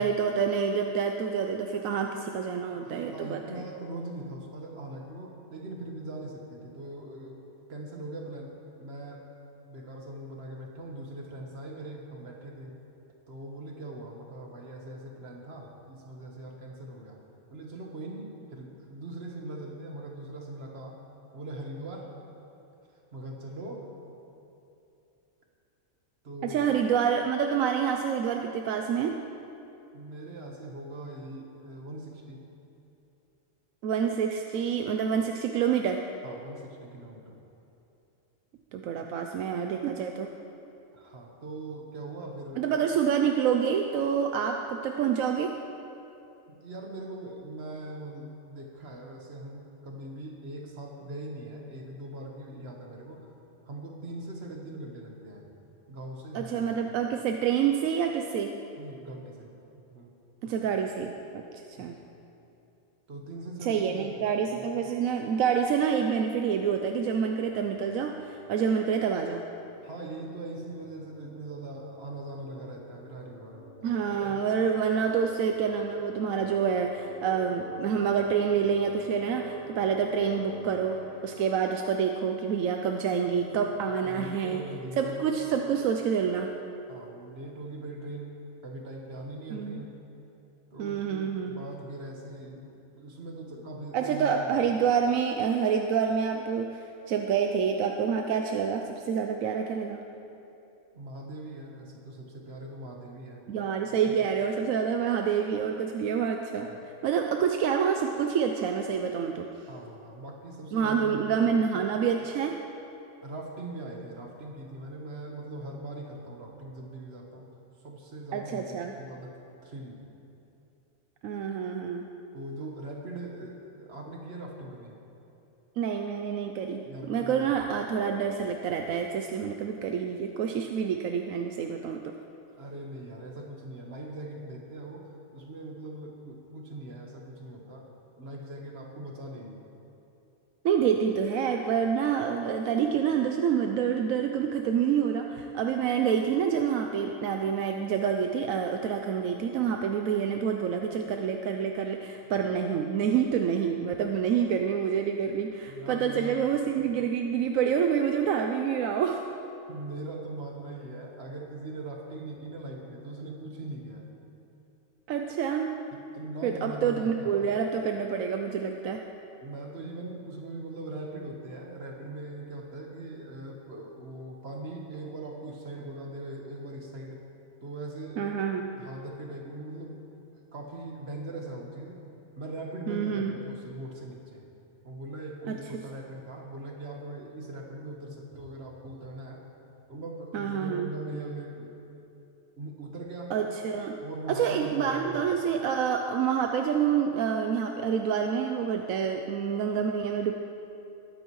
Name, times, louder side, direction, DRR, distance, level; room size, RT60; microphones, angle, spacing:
voice 1, 0.0-3.6 26.4-29.2 33.8-36.0 38.7-40.3 42.6-45.6 56.3-58.6 60.4-61.9 63.6-69.4 73.8-84.6 85.0-86.5 89.5-89.8 90.8-91.6 93.9-100.0 103.5-109.5 110.7-112.6 118.3-118.9 121.2-122.1 125.8-132.0 140.6-159.2 165.1-165.7 166.4-169.0 178.2-178.7 182.9-183.4 185.5-185.6 190.3-190.9 193.3-194.0 194.3-200.4, right 7 dB, 85° right, 4 dB, 1.0 m, -27 dB
voice 2, 2.8-8.5 8.8-9.3 9.5-12.8 13.3-17.2 17.5-21.0 21.3-22.1 23.1-23.9 24.3-24.4 26.2-26.7 29.9-32.4 36.2-37.4 40.9-42.6 46.5-53.3 53.7-55.5 55.9-56.8 58.8-59.5 59.9-60.1 60.4-60.5 61.8-62.0 63.1-64.9 69.8-73.7 74.2-74.4 84.0-85.4 86.9-88.3 88.6-89.9 90.7-94.6 100.9-103.5 104.0-104.2 106.6-106.8 109.7-111.7 113.2-117.5 117.8-120.0 122.3-125.0 126.8-127.7 132.6-137.9 138.2-139.6 155.7-156.6 159.7-164.1 165.9-167.5 169.4-177.2 177.6-178.3 178.8-180.0 180.5-182.0 182.3-184.5 184.8-189.4 189.9-191.7 192.6-193.4 194.0-195.4, right 2 dB, 50° right, 0 dB, 1.6 m, -41 dB
sound 1, 65.7-82.2, equal, 40° left, 2.0 m, -49 dB
20.0 x 8.9 x 3.1 m, 2.9 s
omnidirectional pair, 1.4 m